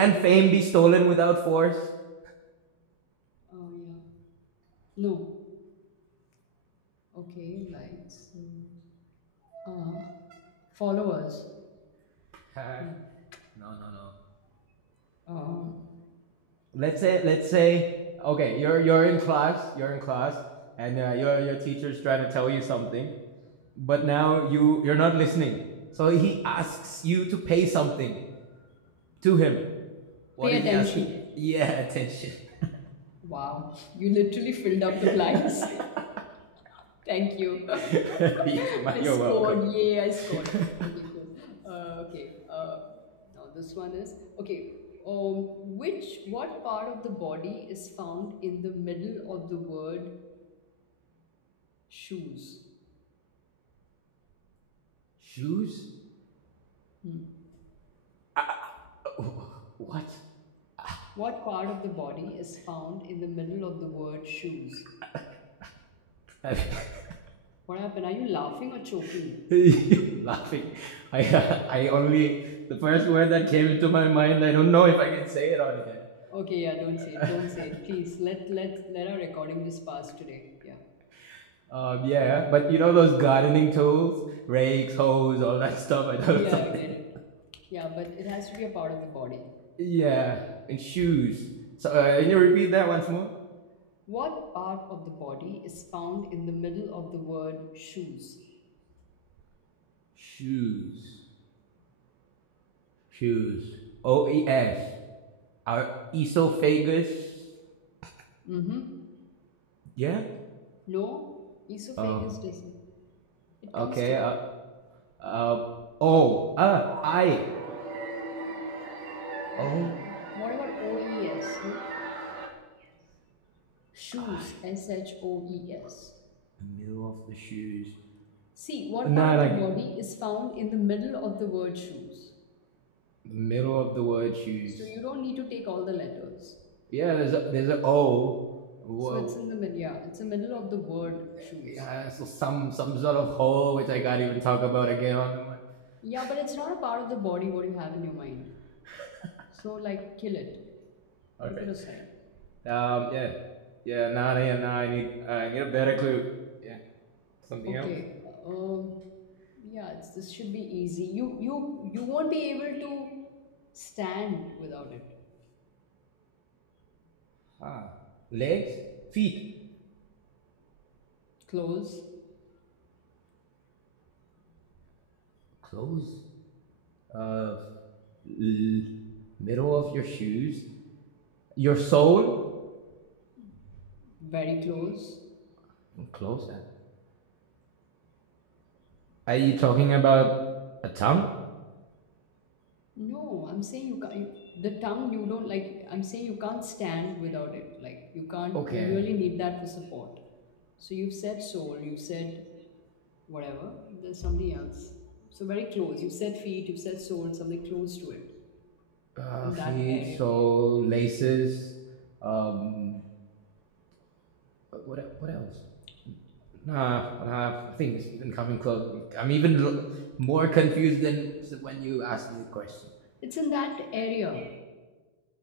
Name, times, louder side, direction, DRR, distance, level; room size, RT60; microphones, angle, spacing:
voice 1, 0.0-1.9 9.5-10.1 12.6-12.9 13.6-14.1 16.7-17.8 18.2-20.4 20.8-23.1 23.8-25.6 26.0-28.2 29.2-29.6 30.4-31.1 31.4-32.4 34.9-35.7 36.0-36.1 37.7-39.6 40.1-40.9 55.2-55.8 58.4-58.6 59.2-60.2 60.8-61.0 64.7-64.8 65.6-65.7 66.4-67.0 69.0-69.2 69.5-76.1 77.2-77.7 81.1-81.4 81.7-86.7 88.3-88.6 89.8-91.5 91.8-93.3 100.2-101.2 103.1-103.8 104.0-104.9 105.7-105.9 106.1-107.4 110.0-110.2 112.0-112.2 113.7-114.4 115.2-115.6 116.0-117.4 119.6-119.9 124.2-124.5 126.6-127.9 129.0-129.6 133.3-134.9 136.9-138.3 138.8-139.4 141.7-145.6 146.2-146.3 148.9-149.1 151.4-152.0 152.7-153.3 153.9-156.2 156.6-156.8 157.5-157.9 167.6-167.9 168.3-168.8 169.1-169.3 175.7-176.1 177.1-177.6 178.3-178.8 179.4-180.6 181.6-182.4 186.0-186.6 189.3-190.3 191.0-191.3 198.5-199.0 209.2-211.7 212.2-213.0 214.7-215.5 216.1-216.2 216.6-217.5 217.8-222.8 224.3-224.4, right 7 dB, 80° right, 6 dB, 2.2 m, -25 dB
voice 2, 3.5-4.0 5.0-5.3 7.1-8.7 9.7-10.1 10.8-11.4 12.8-13.0 15.3-15.9 30.4-31.1 33.2-35.9 36.7-37.9 38.4-40.5 40.8-42.8 43.3-44.1 44.4-44.7 45.0-50.1 51.9-52.6 57.0-57.3 61.2-64.8 67.7-69.4 76.3-80.8 82.2-82.5 86.3-87.0 87.7-89.5 94.1-98.4 108.5-108.9 110.9-111.2 111.7-112.7 113.8-114.2 119.5-121.8 124.0-126.1 128.6-132.3 134.7-136.5 139.0-141.9 146.0-148.5 149.5-150.5 151.6-152.0 157.7-158.9 159.6-163.1 163.8-165.0 171.5-172.0 179.6-179.7 183.4-183.5 184.2-185.2 193.0-200.1 200.8-202.3 203.3-204.9 205.4-208.2 209.4-210.2 223.2-224.4, left 7 dB, 75° left, 5 dB, 3.5 m, -33 dB
sound 1, 116.7-122.5, right 3 dB, 65° right, 3.0 m, -37 dB
19.5 x 11.5 x 4.7 m, 1.3 s
omnidirectional pair, 5.2 m